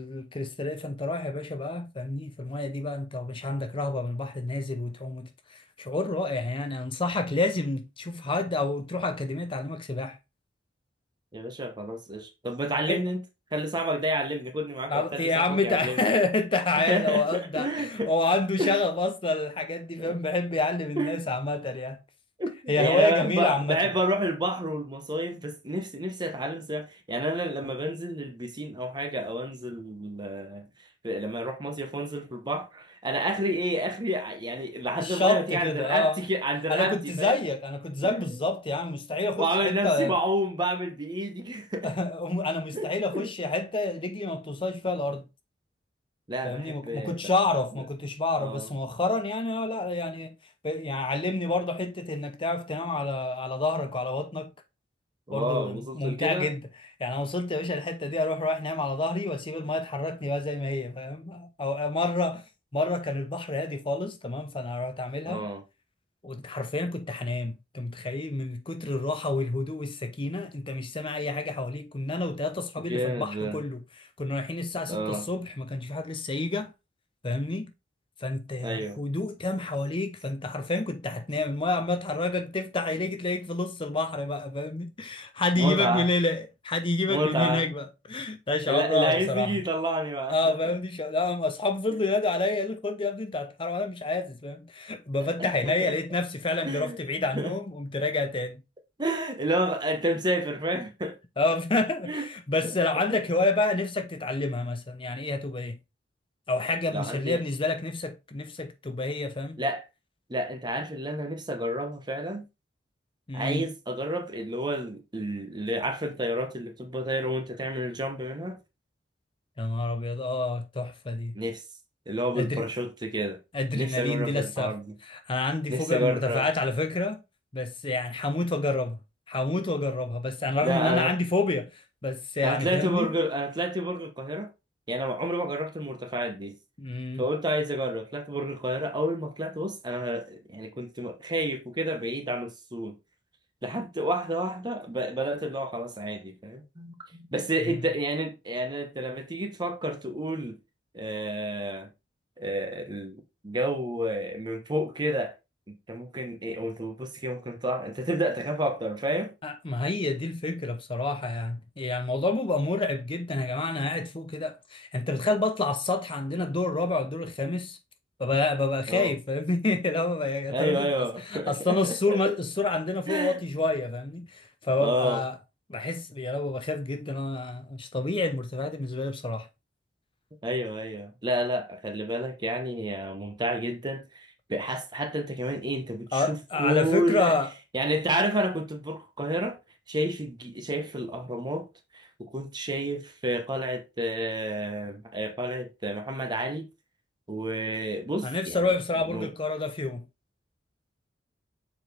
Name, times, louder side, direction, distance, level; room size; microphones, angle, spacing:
voice 1, 0.0-10.2 12.9-13.0 14.9-22.0 22.7-23.8 34.9-36.2 36.7-40.1 41.8-45.2 46.4-50.3 50.6-54.5 55.3-56.6 57.0-62.4 62.7-65.5 66.2-76.7 77.2-77.7 78.2-89.5 90.3-98.6 101.4-105.8 106.5-109.6 113.3-113.7 119.6-121.4 122.3-122.6 123.5-124.7 125.1-127.2 127.5-129.0 129.3-133.1 136.8-137.2 159.4-167.8 168.2-170.9 171.3-175.3 175.7-179.5 186.1-187.5 198.2-200.0, left 2 dB, 30° left, 0.7 m, -28 dB
voice 2, 11.3-13.2 13.5-16.0 16.8-18.1 18.6-18.8 20.0-20.2 21.0-21.2 22.4-30.7 31.0-37.4 38.0-38.4 39.4-41.9 42.7-43.3 46.3-47.3 48.4-48.7 55.3-56.5 65.3-65.6 72.9-73.6 74.9-75.3 78.6-79.0 85.5-86.1 87.1-87.7 88.7-90.6 95.4-95.9 96.6-97.0 97.3-97.5 99.0-101.2 102.0-102.3 102.6-102.7 103.1-103.2 106.9-107.4 109.6-109.8 110.3-112.4 113.3-118.6 121.3-121.6 122.1-123.4 123.7-124.9 125.7-126.5 130.6-131.1 132.4-134.5 134.9-136.5 137.2-142.9 143.6-150.6 150.9-151.9 152.4-155.3 155.9-159.3 168.9-169.1 170.5-172.3 173.1-173.4 174.8-175.2 180.4-187.4 187.7-189.6 189.9-191.7 191.9-196.7 197.3-198.7 199.1-199.3, right 1 dB, 25° right, 1.2 m, -30 dB
6.9 x 4.5 x 3.4 m
head